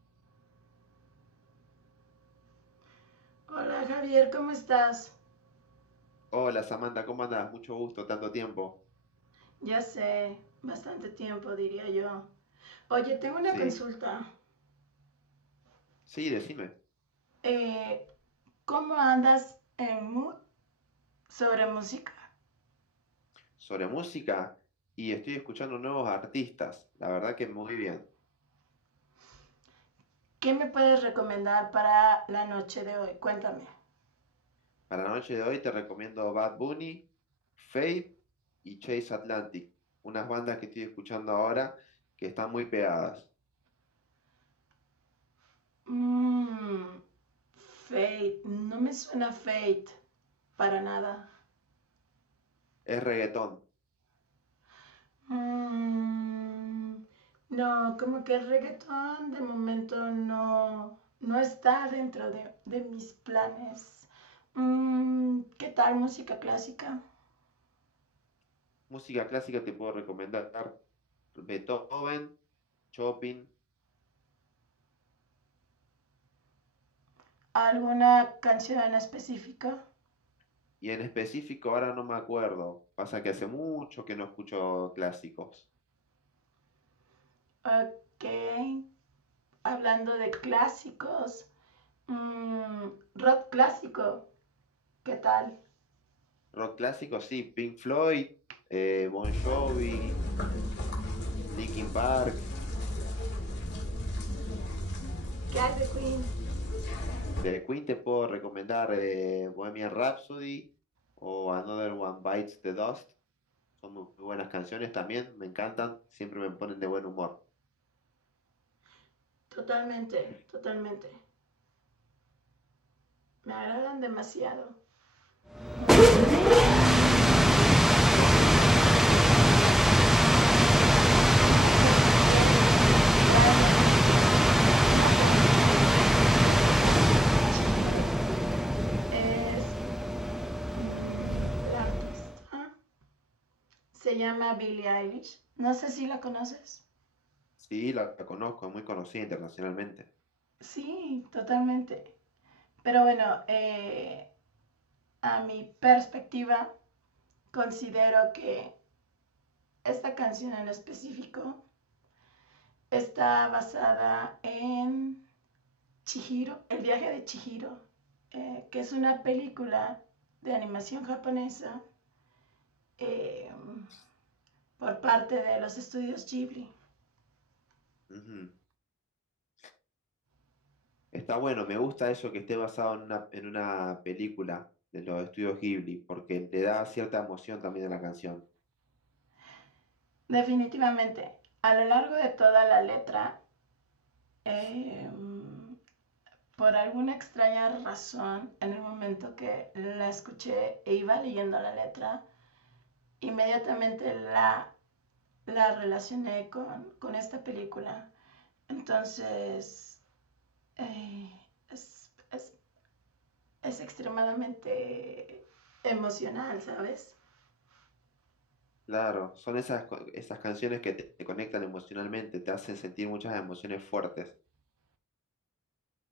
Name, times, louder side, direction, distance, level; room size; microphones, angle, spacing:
voice 1, 3.5-5.1 9.6-10.4 10.6-12.3 12.6-14.3 17.4-18.0 18.7-19.5 19.8-20.4 21.3-22.3 30.4-33.7 45.9-47.0 47.7-50.0 50.6-51.3 55.3-57.0 57.5-60.9 61.2-63.8 64.6-67.0 77.5-79.8 87.6-87.9 88.2-88.8 89.6-91.4 92.1-94.2 95.1-95.6 105.5-106.3 119.5-121.2 123.5-124.7 125.8-127.7 131.4-132.0 132.3-132.6 133.3-134.3 134.9-135.9 136.4-137.3 137.5-138.1 139.1-139.7 140.8-142.1 142.5-142.7 144.0-146.8 150.6-152.0 152.8-154.2 155.2-156.7 157.5-158.7 159.8-161.6 162.9-165.2 166.1-167.8 168.3-170.0 170.4-171.8 173.0-173.9 174.8-176.7 189.4-189.6 190.3-191.3 191.6-193.4 194.5-195.7 196.6-202.2 203.2-204.7 205.5-208.0 208.7-209.7 210.8-211.3 211.7-211.8 212.3-212.5 213.6-215.4 215.8-217.0, right 4 dB, 70° right, 0.9 m, -29 dB
voice 2, 6.3-8.7 13.5-13.7 16.1-16.7 23.6-24.5 25.0-28.0 34.9-37.0 37.7-38.0 38.6-39.6 40.0-41.7 42.2-43.2 52.9-53.6 68.9-70.7 71.4-72.3 72.9-73.5 80.8-85.6 96.5-98.3 98.7-100.2 101.5-102.5 107.4-110.6 111.2-113.0 113.8-115.9 116.2-117.3 128.0-129.8 147.7-149.9 173.9-174.0 178.1-178.5 181.1-184.6 184.9-188.4 218.9-220.9 221.3-224.1, left 3 dB, 30° left, 0.8 m, -34 dB
sound 1, 99.2-107.4, left 1 dB, 50° left, 1.8 m, -34 dB
sound 2, 125.6-142.3, equal, ahead, 0.3 m, -22 dB
11.5 x 4.7 x 2.6 m
head